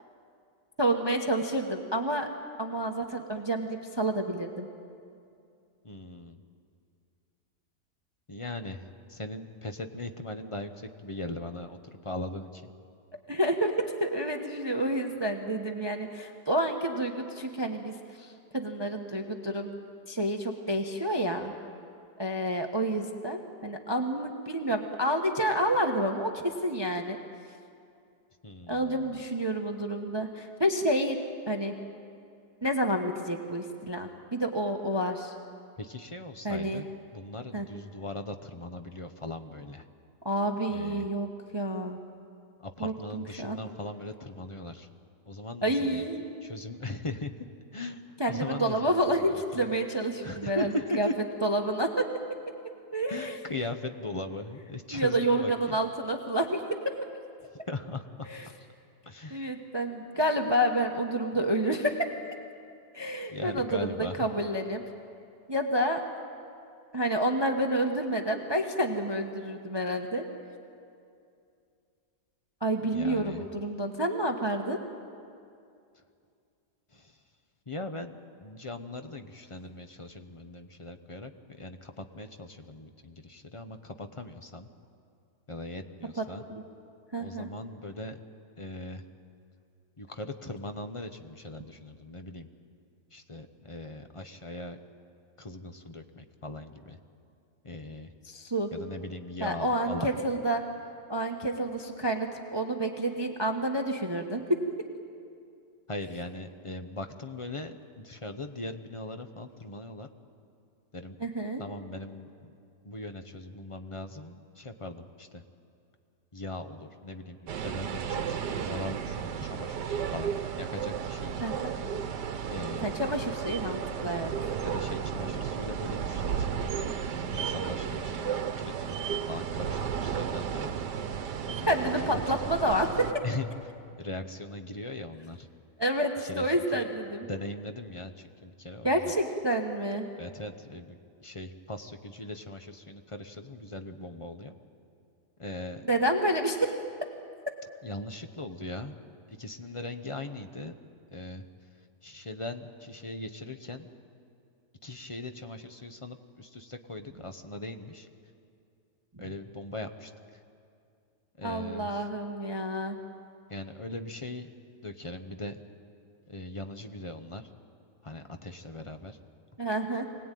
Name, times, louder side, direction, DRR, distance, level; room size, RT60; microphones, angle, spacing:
voice 1, 0.8-2.3 2.6-4.7 13.3-19.8 20.1-21.5 22.2-27.2 28.7-31.2 31.5-31.7 32.6-35.3 36.4-36.8 37.5-37.7 40.2-42.0 42.8-43.6 45.6-46.2 48.2-51.1 51.4-52.1 52.9-53.4 54.9-56.9 58.3-58.5 59.3-62.1 62.9-64.8 65.5-66.0 66.9-70.2 72.6-74.8 86.5-86.6 87.1-87.5 98.2-98.7 99.4-100.6 101.1-104.6 111.2-111.6 121.4-121.7 122.8-124.3 131.6-133.1 135.8-137.3 138.8-140.1 145.9-146.7 161.4-163.0 169.6-170.1, right 1 dB, 20° right, 4 dB, 1.0 m, -29 dB
voice 2, 5.8-6.4 8.3-11.8 12.0-12.7 28.4-29.0 35.8-36.9 37.1-39.8 40.7-41.1 42.6-44.9 45.2-46.1 46.4-47.3 47.7-49.7 50.2-51.1 53.1-55.8 57.7-58.3 59.1-59.5 63.3-64.2 72.9-73.4 76.9-77.2 77.7-78.1 78.4-84.7 85.5-86.4 87.2-88.2 88.6-89.0 90.0-92.5 93.1-94.8 95.4-97.0 97.6-98.1 98.7-100.1 105.9-110.1 110.9-111.2 111.6-112.5 112.8-115.4 116.3-120.3 120.6-121.4 122.5-123.0 124.6-126.7 127.3-130.8 131.5-132.2 133.2-133.5 134.0-135.5 136.2-136.4 136.7-136.9 137.2-139.1 140.2-140.9 141.2-144.5 145.4-145.9 147.8-149.0 149.3-150.7 151.1-151.4 152.0-153.9 154.8-158.1 159.2-160.1 161.4-162.1 163.5-164.5 164.8-165.6 166.3-167.5 168.0-169.2, left 2 dB, 30° left, 7 dB, 0.6 m, -39 dB
sound 1, 117.5-133.1, right 7 dB, 80° right, 1.6 m, -33 dB
24.5 x 18.5 x 9.2 m, 2.4 s
omnidirectional pair, 1.8 m